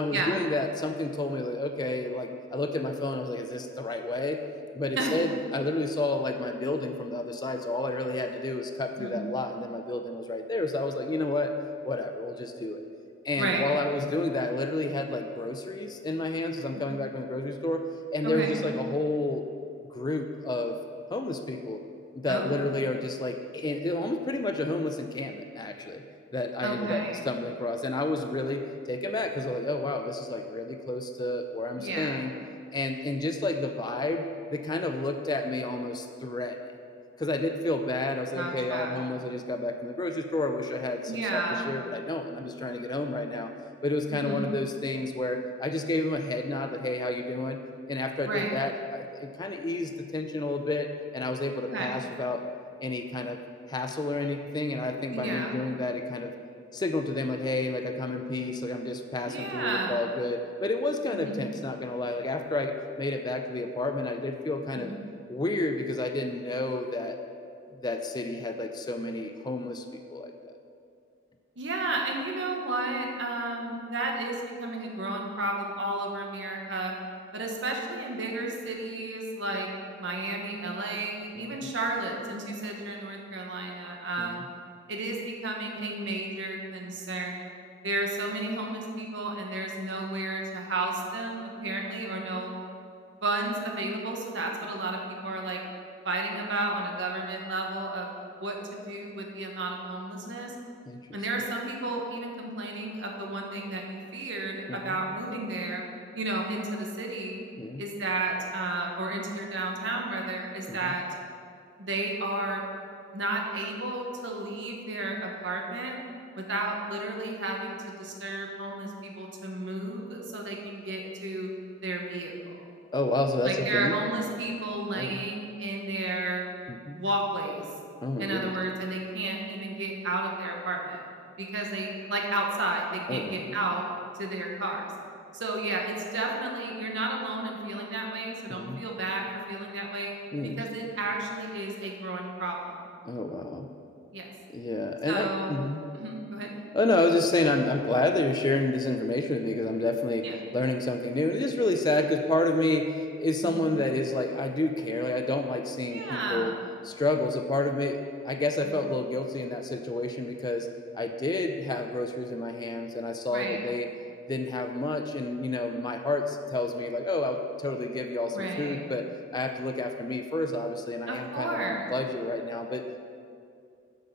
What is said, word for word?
I was Yeah. doing that, something told me, like, "Okay," like, I looked at my phone, I was like, "Is this the right way?" But it said I literally saw, like, my building from the other side, so all I really had to do was cut through that Mhm. lot, and then my building was right there, so I was like, "You know what? Whatever, we'll just do it." And while Right. I was doing that, I literally had, like, groceries in my hands as I'm coming back from the grocery store, and there was just, like, Okay. a whole group of homeless people that literally are Oh. just, like, in almost pretty much a homeless encampment, actually, that I ended up Okay. stumbling across, and I was really taken back 'cause I'm like, "Oh, wow, this is, like, really close to where I'm Yeah. staying," and and just, like, the vibe, they kind of looked at me almost threatening 'cause I did feel bad, I was like, "Okay, y'all Gotcha. homeless, I just got back from the grocery store, I wish I had some stuff to share, but I Yeah. don't, and I'm just trying to get home right now." But it was kinda one of those Mhm. things where I just gave them a head nod, like, "Hey, how you doing?" And after I did that, Right. I it kinda eased the tension a little bit, and I was able to pass Okay. without any kind of hassle or anything, and I think by me Yeah. doing that, it kind of signaled to them, like, "Hey, like, I come in peace, like, I'm just passing through, it's all Yeah. good." But it was kind of tense, not Mhm. gonna lie, like, after I made it back to the apartment, I did feel kind of Mhm. weird because I didn't know that that city had, like, so many homeless people like that. Yeah, and you know what? Um, that is becoming a growing problem all over America, but especially in bigger cities like Miami, LA, even Mhm. Charlotte, since you said you're in North Carolina, um, Mhm. it is becoming a major concern. There are so many homeless people, and there's nowhere to house them, apparently, or no funds available, so that's what a lot of people are, like, fighting about on a government level of what to do with the amount of homelessness. And there are Interesting. some people even complaining of the one thing that you feared Mhm. about moving there, you know, into the city Yeah. is that, um or into your downtown rather, is Mhm. that they are not able to leave their apartment without literally having to disturb homeless people to move so they can get to their vehicle. Oh, wow, so that's Like, a there are thing? homeless people Oh. laying in their Mhm. walkways, Oh my in other goodness. words, and they can't even get out of their apartment because they like, outside, they Oh, can't get wow. out to their cars. So, yeah, it's definitely you're not alone in feeling that way, so don't Mhm. feel bad for feeling that way Yeah. because it actually is a growing problem. Oh, wow. Yes. Yeah, and I So mhm. Mhm, go ahead. Oh, no, I was just saying I'm I'm glad that you're sharing this information with me 'cause I'm definitely Yeah. learning something new. It's just really sad 'cause part of me is someone that is, like I do care, like, I don't like seeing people Yeah. struggle, so part of me I guess I felt a little guilty in that situation because I did have groceries in my hands, and I saw that Right. they didn't have much, and, you know, my heart s tells me, like, "Oh, I'll totally give y'all some food," Right. but I have to look after me first, obviously, and I Of am kind of on a course. budget right now, but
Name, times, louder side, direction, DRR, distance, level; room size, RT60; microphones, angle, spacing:
voice 1, 0.0-4.4 4.7-11.5 11.8-12.8 13.2-17.8 18.1-19.4 19.9-20.8 21.1-21.8 22.1-26.0 26.3-28.6 28.9-32.3 32.7-34.2 34.5-36.6 37.2-43.5 43.8-47.6 47.9-52.4 52.8-53.4 53.7-56.3 56.7-64.9 65.3-67.2 67.8-70.5 81.4-81.7 84.2-84.5 100.9-101.0 104.7-105.0 107.6-107.8 110.7-111.0 122.9-124.0 124.9-125.2 126.7-127.0 128.0-128.5 133.1-133.5 138.5-138.8 140.3-140.6 143.0-143.7 144.5-145.8 146.7-150.3 150.5-156.5 156.8-160.7 160.9-163.9 164.3-169.1 169.3-173.1, left 2 dB, 20° left, 6 dB, 0.4 m, -30 dB
voice 2, 22.3-22.6 26.6-27.2 31.8-32.2 38.3-39.0 41.1-41.8 44.1-44.4 48.3-48.6 51.7-51.9 55.1-55.6 59.3-60.0 61.1-61.3 64.8-64.9 71.6-76.9 77.3-79.7 80.0-84.4 84.9-87.5 87.8-92.5 93.2-95.6 96.0-98.1 98.4-100.5 101.1-105.8 106.1-107.4 107.8-111.0 111.8-112.6 113.1-116.0 116.3-121.5 121.8-122.6 123.4-126.5 126.9-127.6 128.2-131.0 131.4-133.8 134.2-134.9 135.3-140.1 140.4-142.7 144.1-144.3 145.1-145.5 146.0-146.5 150.2-150.3 153.4-153.6 155.9-156.5 163.3-163.6 168.3-168.8 171.1-171.9, right 2 dB, 75° right, 1 dB, 1.3 m, -32 dB
7.5 x 5.6 x 6.7 m, 2.4 s
head